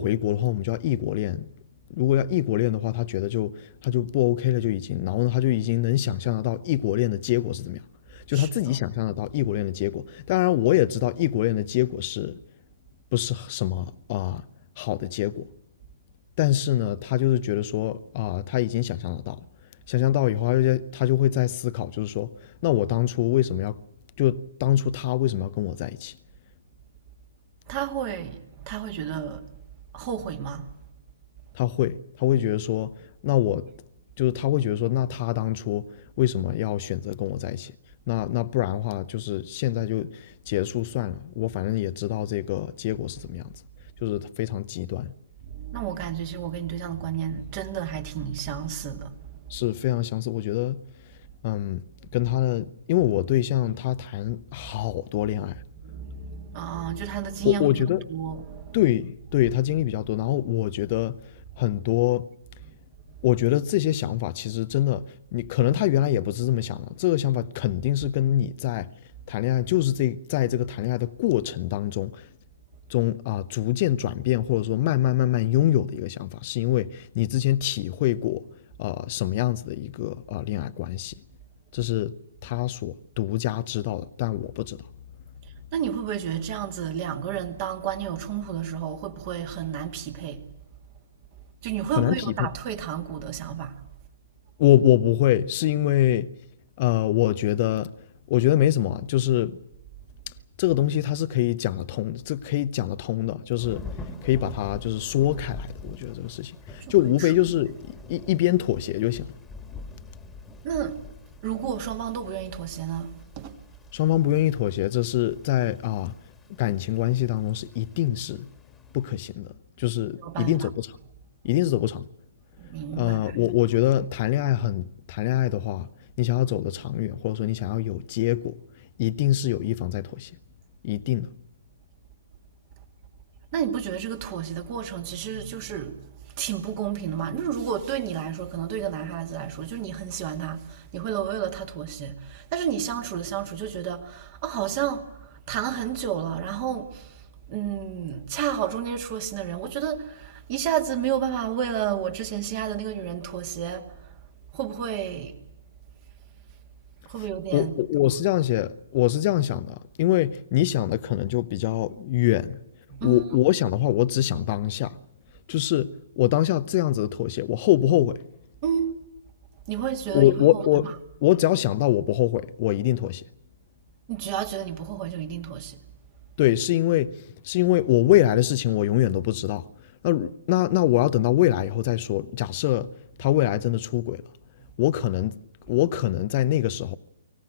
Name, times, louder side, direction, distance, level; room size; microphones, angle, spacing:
voice 1, 0.0-1.5 1.9-7.8 8.1-12.4 13.1-14.4 14.8-15.5 16.4-19.4 19.9-22.3 22.6-23.8 24.2-26.1 31.5-32.9 33.2-33.7 34.2-35.9 36.2-37.7 38.1-43.5 44.0-45.1 49.5-50.8 51.4-51.8 52.1-55.6 57.4-58.0 58.7-61.2 61.6-62.3 63.2-65.0 65.3-68.9 69.3-72.3 72.9-78.4 78.8-81.1 81.7-82.1 82.4-84.8 92.0-92.5 94.6-96.3 96.8-97.9 98.3-99.6 100.6-103.8 104.2-107.8 108.1-109.3 113.9-116.1 116.6-118.5 118.9-119.5 119.8-120.9 121.4-122.1 123.0-125.9 126.2-128.6 129.0-130.3 130.8-131.3 157.5-162.6 163.0-165.0 165.5-168.2 170.1-170.9 171.2-173.2 176.4-177.2 177.4-179.7 180.0-182.9 183.2-184.2 184.8-185.4 185.7-187.0, left 13 dB, 40° left, 0.8 m, -24 dB
voice 2, 8.3-8.8 27.7-29.4 29.9-30.7 45.5-49.5 52.1-52.3 55.7-57.8 58.1-58.8 59.3-59.5 62.6-62.7 85.7-90.4 91.6-93.7 106.9-107.3 110.6-110.9 111.4-113.5 120.2-120.7 122.6-123.4 133.5-135.9 136.2-147.2 147.5-153.9 154.5-155.4 157.1-157.7 162.9-163.4 168.6-168.9 169.7-171.0 174.1-175.8 183.2-183.3, right 9 dB, 35° right, 2.3 m, -31 dB
Thunder / Rain, 103.6-119.2, left 3 dB, 10° left, 2.0 m, -44 dB
24.5 x 16.5 x 9.1 m
figure-of-eight pair, 125°, 0 cm